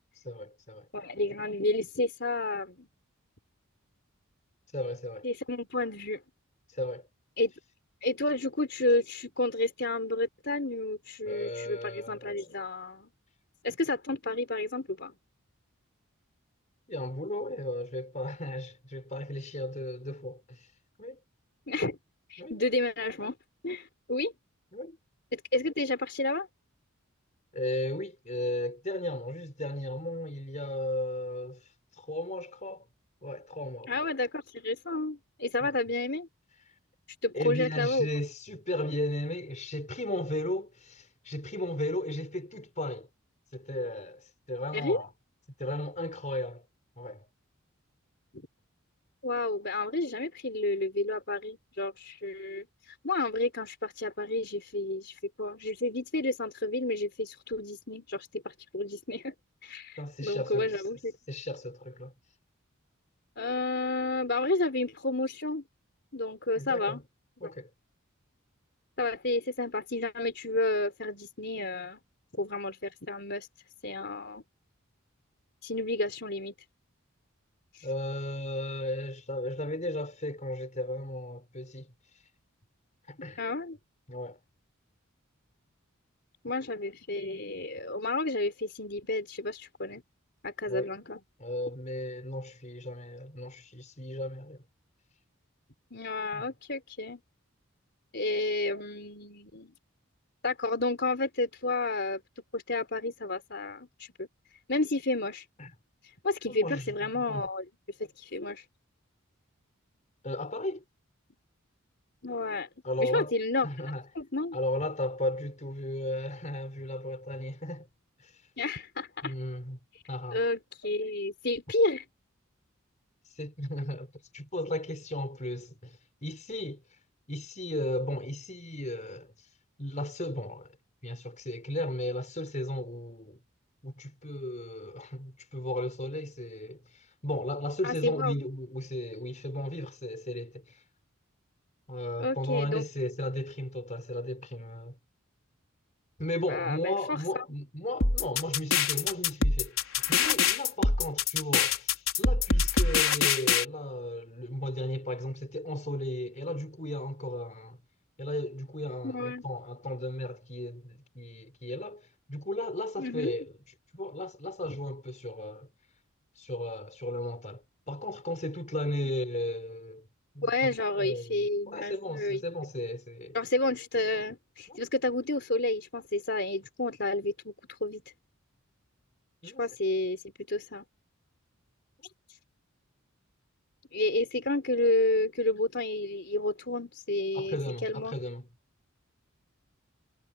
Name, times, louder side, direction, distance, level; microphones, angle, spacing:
voice 1, 0.2-0.9 4.7-5.3 6.7-7.1 11.2-12.5 16.9-20.7 21.0-21.2 22.4-22.6 24.7-25.0 27.5-31.6 32.0-32.8 33.2-33.9 35.6-35.7 37.3-43.1 43.5-45.1 45.6-46.6 47.0-47.3 60.0-60.7 61.3-62.1 66.6-67.0 67.4-67.7 77.8-81.9 83.1-83.4 84.1-84.4 90.7-90.9 91.4-94.6 96.3-96.5 105.6-105.7 106.5-107.4 110.2-110.8 112.8-113.3 113.6-114.0 114.5-117.9 118.2-118.3 119.2-119.8 120.1-120.4 123.4-126.8 127.3-129.3 129.8-130.7 131.0-133.4 133.8-136.8 137.2-140.8 141.9-145.0 146.2-149.8 150.1-157.8 158.2-163.5 163.9-165.7 166.4-170.1 170.3-171.3 171.7-173.4 174.7-174.8 179.4-179.6 187.3-188.5, left 1 dB, 35° left, 6.2 m, -35 dB
voice 2, 0.9-2.9 5.2-6.2 7.4-7.5 8.0-13.1 13.6-15.1 21.7-22.0 22.3-23.3 23.6-24.3 25.3-26.5 33.9-36.3 37.2-38.1 44.7-45.1 49.2-59.3 59.6-61.1 63.4-65.6 66.1-67.0 67.4-67.5 69.0-72.0 72.4-73.5 73.8-74.4 75.6-76.5 77.7-77.9 83.4-83.8 86.4-90.0 90.4-91.2 95.9-97.2 98.1-99.7 100.4-102.2 102.5-104.3 104.7-105.4 106.2-107.6 108.2-108.6 112.2-112.7 113.0-113.7 114.1-114.6 118.6-119.3 120.3-122.0 137.8-138.4 142.2-142.9 146.5-147.4 159.0-159.5 163.0-163.3 170.4-172.4 173.3-178.0 179.4-180.8 183.9-188.1, left 2 dB, 55° left, 4.2 m, -31 dB
sound 1, 148.0-153.6, left 5 dB, 75° left, 4.7 m, -25 dB
head